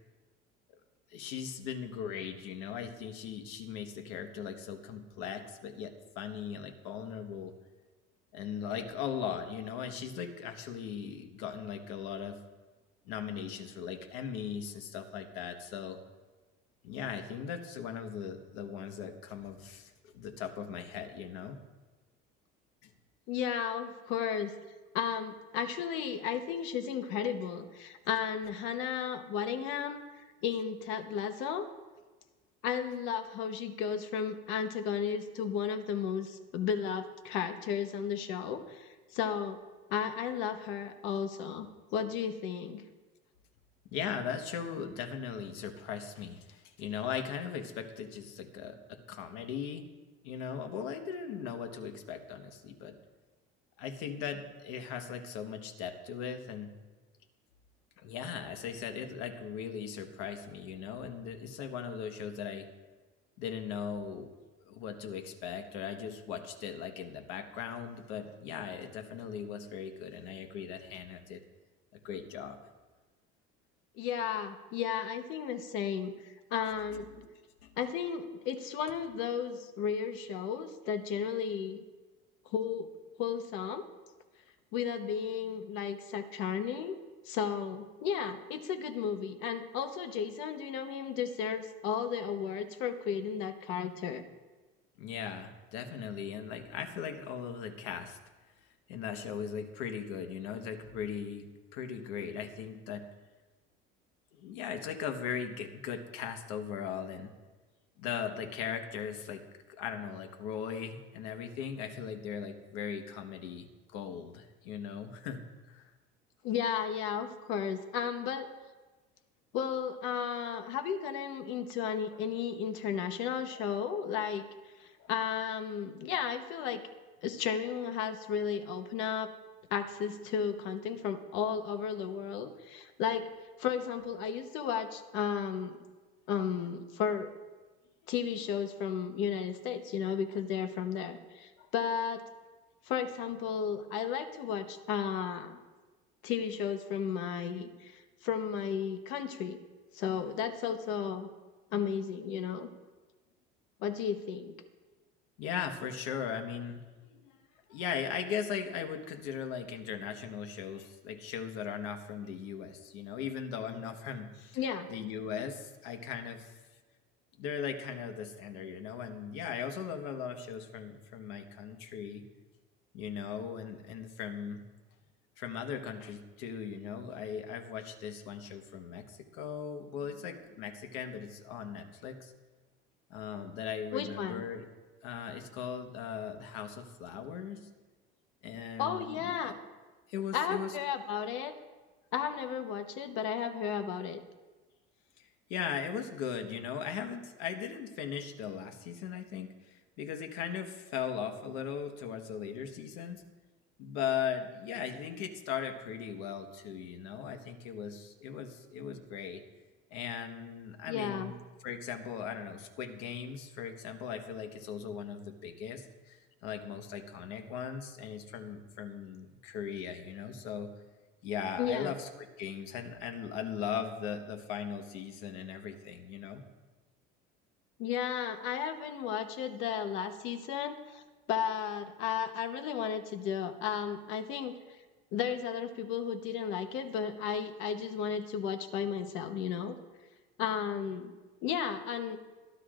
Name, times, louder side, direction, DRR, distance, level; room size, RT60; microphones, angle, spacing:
voice 1, 1.1-7.5 8.3-12.4 13.0-16.0 16.8-21.6 22.8-22.9 43.9-49.9 50.2-53.0 53.8-56.7 58.0-62.7 63.4-64.3 64.6-71.4 71.9-72.6 77.1-77.3 77.6-77.7 95.0-98.2 98.9-101.5 101.7-103.1 104.3-107.3 108.0-109.4 109.7-115.9 122.1-122.2 125.0-125.1 141.6-141.7 155.4-157.4 157.7-164.6 164.9-166.5 167.4-172.2 172.9-174.6 175.4-182.3 183.1-184.7 185.0-187.7 188.4-189.5 190.1-190.8 195.2-203.2 203.8-209.4 209.9-211.3 211.6-220.7 221.2-222.1 222.4-226.4, left 8 dB, 85° left, 6 dB, 1.3 m, -39 dB
voice 2, 23.3-24.5 24.9-31.7 32.6-39.6 39.9-42.8 74.0-77.1 77.8-81.8 82.4-82.9 83.2-83.8 84.7-86.9 87.2-94.2 116.4-118.5 119.5-126.8 127.2-129.3 129.7-133.3 133.6-135.8 136.3-137.3 138.1-142.2 142.9-145.6 146.2-149.6 149.9-151.3 151.7-152.7 153.8-154.5 164.6-164.9 183.9-184.4 188.8-189.5 190.3-191.5 192.1-194.2 210.9-211.3 221.6-221.9 227.8-231.0 231.3-234.6 235.1-239.8 240.4-241.1 241.4-242.2, left 8 dB, 65° left, 8 dB, 1.1 m, -34 dB
23.5 x 11.5 x 2.5 m, 1.3 s
cardioid pair, 160°, 21 cm